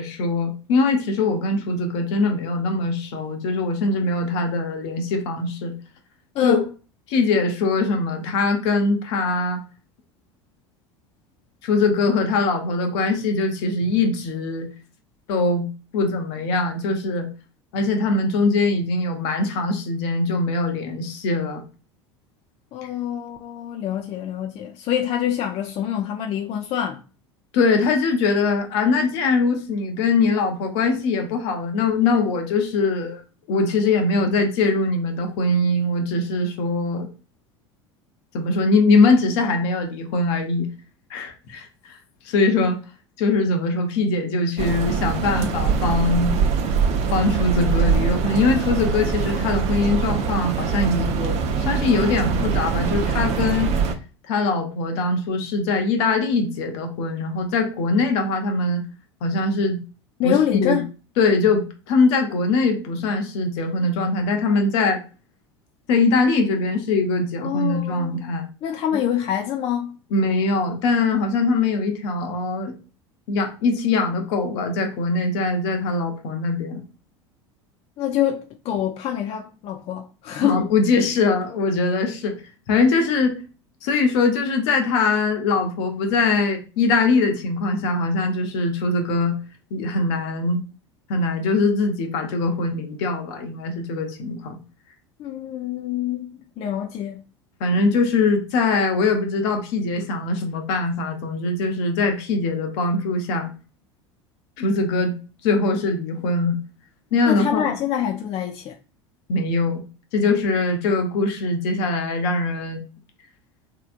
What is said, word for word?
说，因为其实我跟厨子哥真的没有那么熟，就是我甚至没有他的联系方式。嗯，P 姐说什么他跟他厨子哥和他老婆的关系就其实一直都不怎么样，就是而且他们中间已经有蛮长时间就没有联系了。哦，了解了解，所以他就想着怂恿他们离婚算了。对，他就觉得啊，那既然如此，你跟你老婆关系也不好了，那那我就是我其实也没有在介入你们的婚姻，我只是说怎么说，你你们只是还没有离婚而已。所以说就是怎么说 ，P 姐就去想办法帮帮厨子哥离了婚，因为厨子哥其实他的婚姻状况好像有算是有点复杂吧，就是他跟他老婆当初是在意大利结的婚，然后在国内的话，他们好像是没有领证。对，就他们在国内不算是结婚的状态，但他们在在意大利这边是一个结婚的状态。哦，那他们有孩子吗？没有，但好像他们有一条养一起养的狗吧，在国内，在在他老婆那边。那就狗判给他老婆。啊，估计是，我觉得是，反正就是。所以说，就是在他老婆不在意大利的情况下，好像就是厨子哥很难很难，就是自己把这个婚离掉吧，应该是这个情况。嗯，了解。反正就是在我也不知道 P 姐想了什么办法，总之就是在 P 姐的帮助下，厨子哥最后是离婚了。那样的话，那他们俩现在还住在一起？没有，这就是这个故事接下来让人。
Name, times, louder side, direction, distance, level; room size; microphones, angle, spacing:
voice 1, 0.0-5.7 6.4-6.6 7.1-9.6 11.6-14.7 15.3-15.7 15.9-17.3 17.7-21.6 27.5-33.2 33.5-37.1 38.3-40.7 41.1-42.0 42.2-42.8 43.2-46.4 47.1-53.7 54.3-58.8 59.2-59.8 60.2-60.8 61.2-65.0 65.9-68.5 70.1-72.7 73.3-76.8 80.4-82.4 82.7-83.4 83.8-89.4 89.7-90.6 91.1-94.6 97.6-103.5 104.6-105.2 105.4-106.6 107.1-107.7 109.3-109.8 110.1-112.8, left 3 dB, 60° left, 0.9 m, -22 dB
voice 2, 22.7-27.0 60.2-60.9 67.4-68.2 68.6-70.0 78.0-80.6 95.2-97.3 107.3-108.7, left 10 dB, 40° left, 0.4 m, -25 dB
sound 1, 44.6-53.9, right 6 dB, 45° right, 0.6 m, -23 dB
3.3 x 2.9 x 2.5 m
hypercardioid pair, 80°, 15 cm